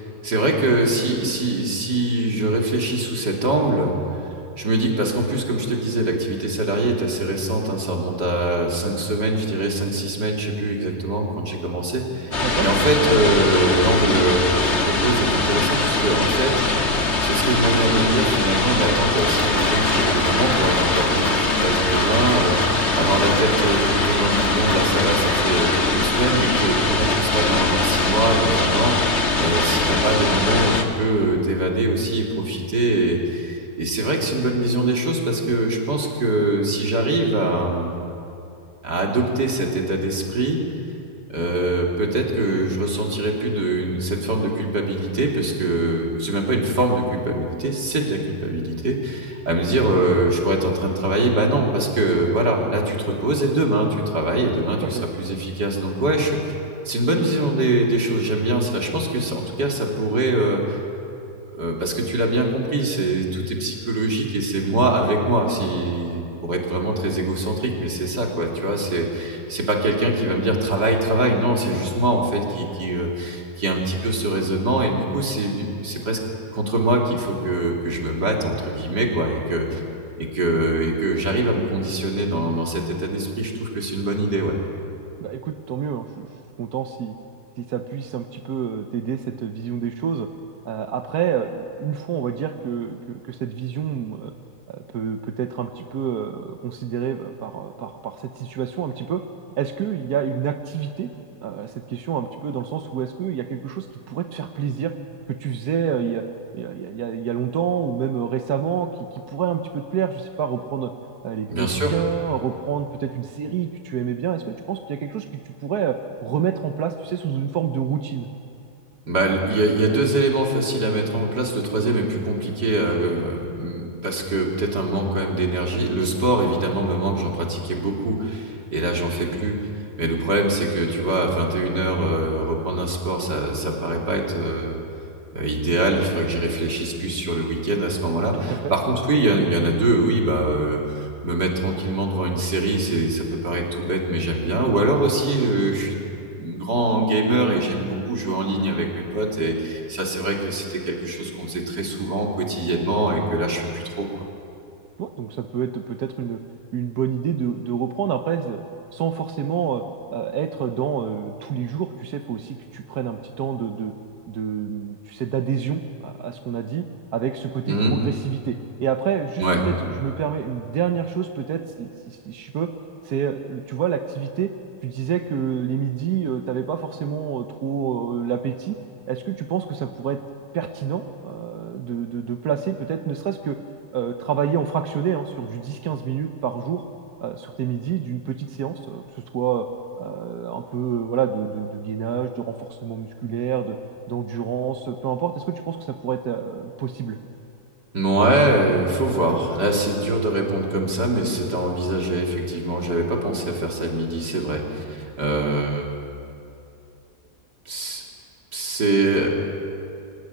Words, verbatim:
C'est vrai que si, si, si je réfléchis sous cet angle, je me dis que parce qu'en plus, comme je te le disais, l'activité salariée est assez récente, hein, ça remonte à cinq semaines, je dirais cinq six semaines, je ne sais plus exactement quand j'ai commencé. Et en fait, euh, l'angle que je propose est intéressant parce que en fait, c'est ce que je viens de dire finalement, mais attends, c'est aussi vraiment pour avoir la tête dans le million, là ça va, ça fait une semaine, donc comment tu seras dans six mois, dans un an, si tu n'as pas de moment, tu peux t'évader aussi et profiter. Et, Et c'est vrai que c'est une bonne vision des choses parce que je pense que si j'arrive à, à adopter cet état d'esprit, euh, peut-être que je ressentirai plus de, cette forme de culpabilité, parce que c'est même pas une forme de culpabilité, c'est de la culpabilité, à me dire euh, je pourrais être en train de travailler, bah non, parce que voilà, là tu te reposes et demain tu travailles et demain tu seras plus efficace. Donc ouais, je, c'est une bonne vision des, des choses, j'aime bien ça. Je pense que ça, en tout cas ça pourrait... Euh, Parce que tu l'as bien compris, c'est, tout est psychologique et c'est moi avec moi, si, pour être vraiment très égocentrique, mais c'est ça quoi, tu vois, c'est, c'est pas quelqu'un qui va me dire travail, travail, non, c'est juste moi en fait qui, qui, euh, qui a un petit peu ce raisonnement et du coup c'est, c'est presque contre moi qu'il faut que, que je me batte entre guillemets quoi, et que, et que, et que j'arrive à me conditionner dans, dans cet état d'esprit, je trouve que c'est une bonne idée, ouais. Bah écoute, tant mieux, hein. Je suis content si, si ça puisse un petit peu t'aider cette vision des choses. Euh, après, une fois on va dire que, que, que cette vision euh, peut, peut être un petit peu euh, considérée par, par, par cette situation un petit peu, est-ce qu'il y a une activité, euh, cette question un petit peu dans le sens où est-ce qu'il y a quelque chose qui pourrait te faire plaisir, que tu faisais euh, il, y a, il, y a, il y a longtemps ou même récemment, qui, qui pourrait un petit peu te plaire, je sais pas, reprendre euh, les quotidiens, reprendre peut-être une série que tu aimais bien, est-ce que tu penses qu'il y a quelque chose que tu pourrais euh, remettre en place, tu sais, sous une forme de routine? Bah, il y a, il y a deux éléments faciles à mettre en place, le troisième est plus compliqué euh, parce que peut-être un manque quand même d'énergie. Le sport évidemment me manque, j'en pratiquais beaucoup et là j'en fais plus. Mais le problème c'est que tu vois, à vingt et une heures euh, reprendre un sport ça, ça paraît pas être euh, idéal, il faudrait que j'y réfléchisse plus sur le week-end à ce moment-là. Par contre oui, il y, il y en a deux, oui, bah, euh, me mettre tranquillement devant une série, c'est, ça peut paraître tout bête mais j'aime bien. Ou alors aussi, euh, je suis grand gamer et j'aime beaucoup jouer en ligne avec mes potes et ça c'est vrai que c'était quelque chose qu'on faisait très souvent, quotidiennement et que là je fais plus trop quoi. Ouais, donc ça peut être peut-être une, une bonne idée de, de reprendre après sans forcément euh, être dans euh, tous les jours, tu sais, il faut aussi que tu prennes un petit temps de, de, de tu sais, d'adhésion à, à ce qu'on a dit avec ce côté mmh. de progressivité. Et après, juste ouais. peut-être, je me permets une dernière chose peut-être, si, si, si je peux, c'est, tu vois, l'activité. Tu disais que les midis, euh, tu n'avais pas forcément euh, trop euh, l'appétit. Est-ce que tu penses que ça pourrait être pertinent euh, de, de, de placer peut-être, ne serait-ce que euh, travailler en fractionné hein, sur du dix à quinze minutes par jour euh, sur tes midis, d'une petite séance, euh, que ce soit euh, un peu euh, voilà, de, de, de gainage, de renforcement musculaire, de, d'endurance, peu importe. Est-ce que tu penses que ça pourrait être euh, possible? Ouais, il faut voir. Là, c'est dur de répondre comme ça, mais c'est à envisager, effectivement. Je n'avais pas pensé à faire ça le midi, c'est vrai. Euh, c'est...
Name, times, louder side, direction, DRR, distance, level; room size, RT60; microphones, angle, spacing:
voice 1, 0.0-3.9 4.6-16.5 17.2-37.9 38.8-40.6 41.3-56.6 56.9-60.8 61.5-76.2 76.5-79.8 80.2-84.6 111.5-111.9 119.1-129.6 130.0-134.8 135.3-146.0 146.4-154.1 167.6-167.9 169.4-169.6 197.9-205.9 207.7-208.0 208.5-209.3, right 2 dB, 85° right, 0 dB, 3.7 m, -23 dB
sound 1, 12.3-30.8, left 3 dB, 40° left, 2.1 m, -21 dB
Applause, 17.9-26.6, left 1 dB, 60° left, 4.2 m, -31 dB
voice 2, 85.2-86.3 86.6-87.2 87.6-90.3 90.6-94.3 94.7-99.2 99.6-101.1 101.4-104.9 105.3-106.2 106.5-110.9 111.2-118.3 138.3-138.7 155.0-156.4 156.7-158.6 158.9-159.8 160.1-163.9 164.3-166.8 167.1-172.7 173.0-174.5 174.8-178.8 179.1-180.2 180.5-183.6 183.9-186.8 187.2-189.7 190.0-193.8 194.1-197.2, right 8 dB, 70° right, 6 dB, 1.4 m, -27 dB
24.5 x 18.0 x 9.6 m, 2.8 s
omnidirectional pair, 1.8 m